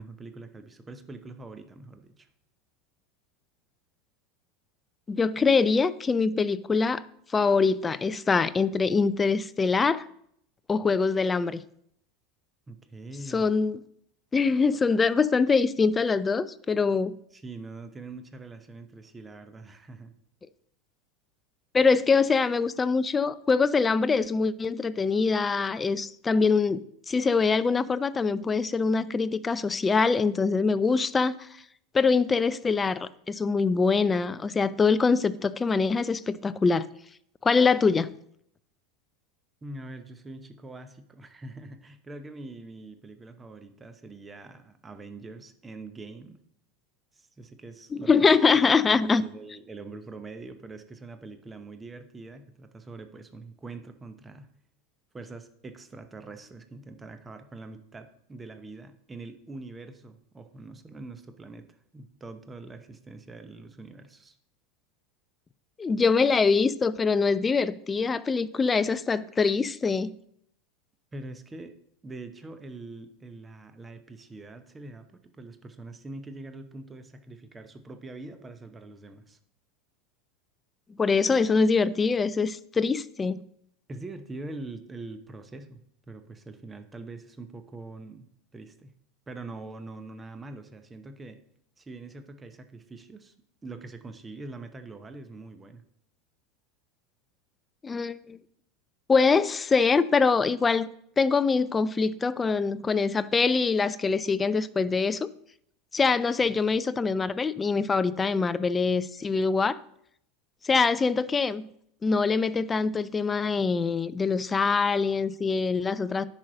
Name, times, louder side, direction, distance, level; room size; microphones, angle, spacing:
voice 1, 0.0-2.3 12.7-13.5 17.3-20.2 39.6-46.4 47.1-48.1 48.8-54.5 55.1-64.4 71.1-71.7 72.0-79.4 83.9-88.3 88.5-88.9 89.3-91.4 91.8-93.3 93.6-95.8, right 2 dB, 15° right, 0.9 m, -43 dB
voice 2, 5.1-7.0 7.3-10.1 10.7-11.6 13.3-13.8 14.3-17.2 21.7-31.5 31.9-36.9 37.4-38.2 47.9-49.2 65.8-70.1 81.0-83.4 97.8-98.4 99.1-100.9 101.2-105.3 105.9-109.8 110.6-111.7 112.0-116.2, left 4 dB, 20° left, 0.4 m, -24 dB
10.0 x 6.2 x 4.0 m
figure-of-eight pair, 80°, 0 cm